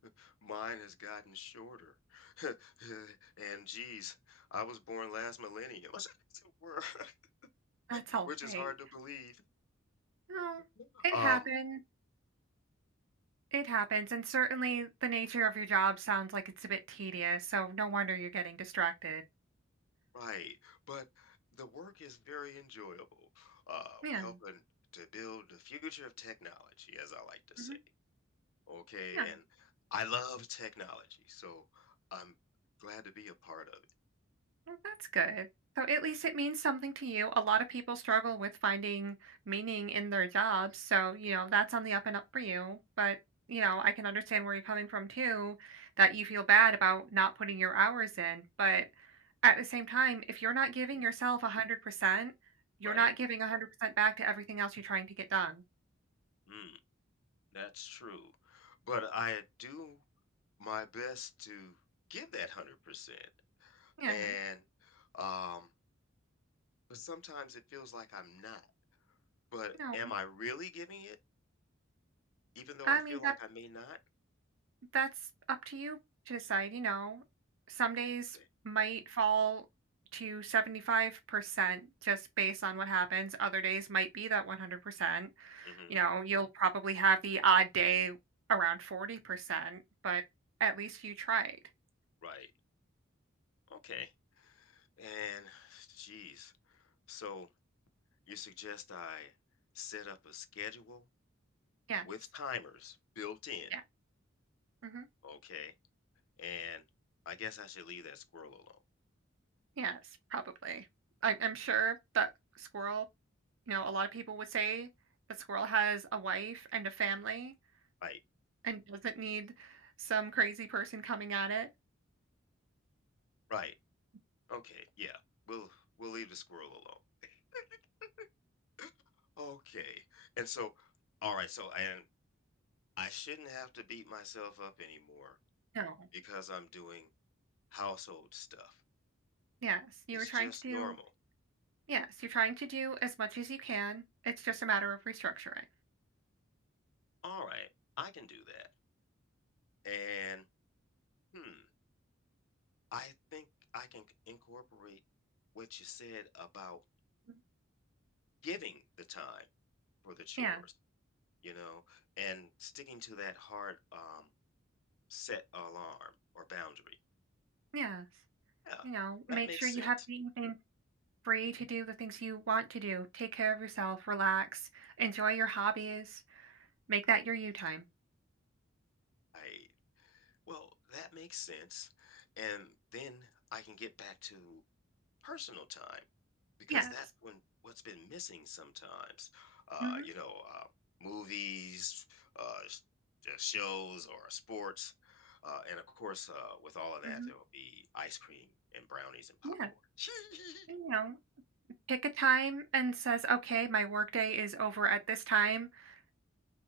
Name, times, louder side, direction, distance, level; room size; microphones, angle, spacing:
voice 1, 0.0-7.1 7.9-9.4 10.8-11.5 20.1-24.6 24.9-27.8 28.7-29.4 29.9-32.3 32.8-33.8 52.8-53.1 56.5-56.8 57.5-60.0 60.6-61.8 62.1-63.3 63.6-65.7 66.9-68.7 69.5-71.2 72.6-74.0 78.3-78.4 85.6-85.9 92.2-92.5 93.7-97.5 98.3-99.3 99.7-101.0 102.0-103.7 105.2-105.7 106.4-106.8 107.3-108.7 118.0-118.2 123.5-123.7 124.5-125.2 125.5-127.6 128.0-128.3 128.8-128.9 129.4-130.9 131.2-132.0 133.0-135.4 136.1-137.1 137.7-138.8 140.1-141.1 147.2-147.7 148.0-148.7 149.8-150.4 151.3-151.6 152.9-153.5 153.7-155.0 155.5-156.8 158.4-159.5 160.0-160.6 161.4-164.3 165.1-167.0 168.6-168.9 169.3-170.1 179.3-179.7 180.0-184.6 185.2-186.0 186.7-190.7 191.0-192.8 193.2-199.6 200.0-200.7, left 6 dB, 90° left, 0.5 m, -44 dB
voice 2, 7.9-8.6 10.3-10.6 11.0-11.8 13.5-19.2 24.0-24.4 27.6-27.8 29.1-29.3 34.7-35.5 35.8-43.2 43.5-48.8 49.4-52.3 52.8-55.6 64.0-64.3 69.8-70.0 72.8-73.3 74.9-75.1 75.5-76.0 76.3-77.2 77.7-78.4 78.6-79.6 80.1-88.2 88.5-90.2 90.6-91.6 101.9-102.1 103.7-103.8 104.8-105.1 109.8-110.0 110.3-110.8 111.2-112.3 112.6-113.0 113.7-114.9 115.5-117.5 118.6-121.7 135.7-136.1 139.6-141.0 141.9-145.6 160.4-160.6 167.7-168.1 168.8-170.6 171.2-176.5 176.9-177.9 186.7-186.9 189.8-190.1 197.0-197.3 199.4-199.7 200.7-201.2 201.9-205.9, right 6 dB, 70° right, 0.6 m, -33 dB
2.7 x 2.4 x 2.7 m
head